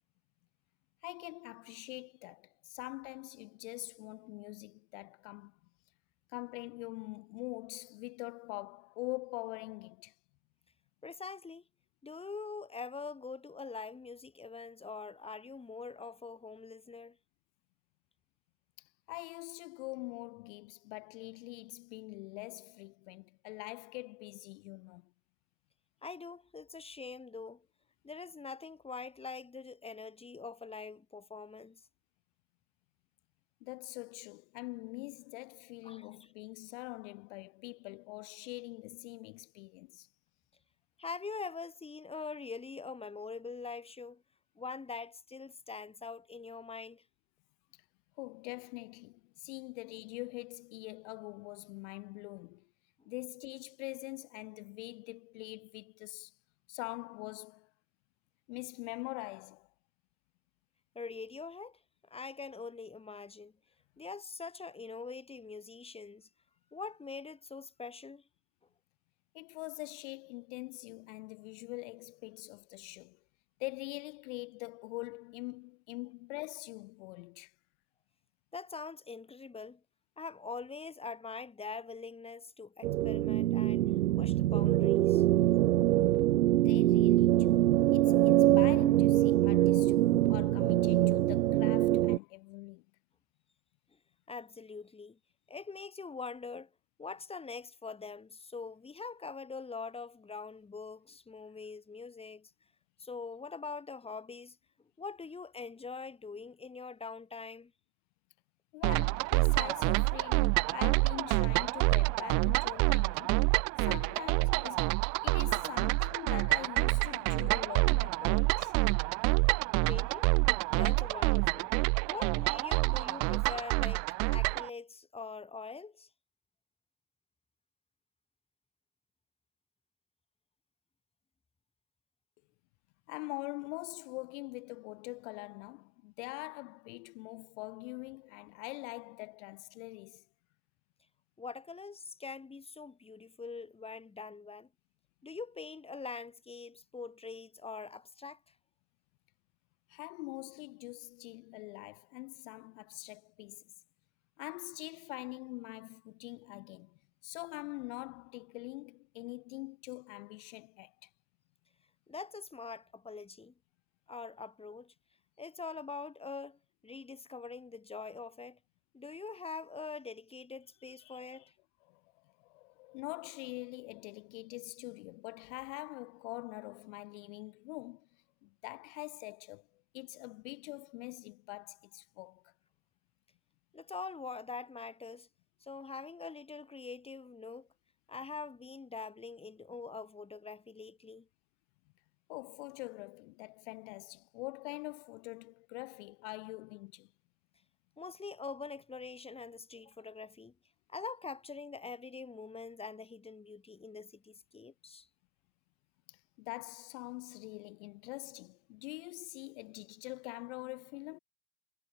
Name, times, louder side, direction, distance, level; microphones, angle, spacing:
voice 1, 1.0-5.6 6.3-10.1 18.8-25.1 33.6-40.1 47.7-47.8 48.2-52.7 53.1-56.3 56.7-57.7 58.5-59.7 69.3-73.2 73.6-77.5 86.6-92.8 108.7-118.8 133.1-140.2 149.9-153.6 154.4-161.1 171.0-171.5 171.8-178.1 178.4-179.7 179.9-182.5 192.3-197.1 206.1-211.2, left 27 dB, 55° left, 6.3 m, -44 dB
voice 2, 11.0-11.6 12.0-17.2 26.0-27.7 28.0-31.8 35.8-36.2 41.0-44.2 44.6-47.0 53.0-53.1 60.9-63.5 64.0-66.3 66.7-68.2 78.5-79.8 80.2-85.3 94.3-95.2 95.5-96.7 97.0-102.5 103.0-104.6 105.0-107.7 119.9-120.3 120.7-121.7 122.1-126.1 141.4-144.7 145.2-148.4 162.1-163.5 164.1-164.9 165.4-166.6 166.8-168.6 168.9-171.4 183.7-185.3 185.6-187.7 188.1-191.3 198.0-200.5 200.9-205.1, left 4 dB, 15° left, 7.8 m, -44 dB
sound 1, 82.8-92.2, right 15 dB, 85° right, 0.5 m, -25 dB
sound 2, 108.8-124.7, right 35 dB, 45° right, 1.7 m, -28 dB
hypercardioid pair, 110°, 44 cm